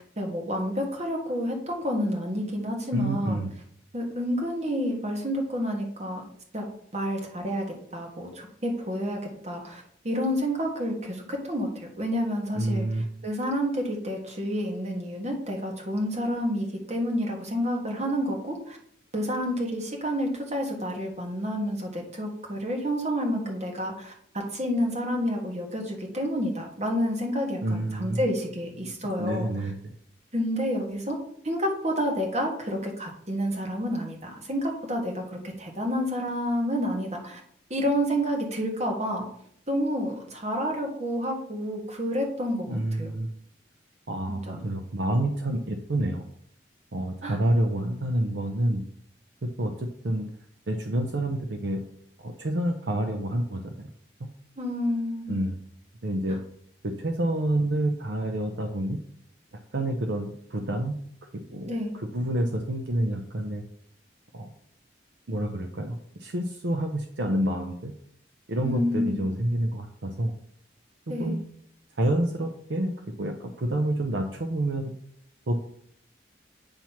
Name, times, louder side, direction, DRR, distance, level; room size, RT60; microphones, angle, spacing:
voice 1, 0.0-3.4 3.9-6.2 6.5-6.6 6.9-7.6 7.9-18.8 19.1-29.5 30.3-31.2 31.4-37.4 37.7-39.3 39.7-43.1 44.3-44.7 47.2-47.4 47.8-47.9 54.6-55.4 61.7-61.9 68.6-69.2 71.1-71.4, equal, 35° right, 1 dB, 1.6 m, -29 dB
voice 2, 2.9-3.5 12.5-13.0 27.6-28.2 29.2-29.9 42.7-43.3 44.1-46.2 46.9-48.8 49.6-50.3 50.7-51.8 52.2-53.9 54.2-54.3 55.3-55.6 56.0-56.4 56.8-59.0 59.7-60.9 61.5-63.6 64.3-64.5 65.3-67.9 68.5-70.3 71.2-71.4 72.0-72.9 73.2-74.9 75.5-75.6, right 1 dB, 70° right, 4 dB, 0.7 m, -28 dB
8.8 x 3.1 x 5.7 m, 0.66 s
head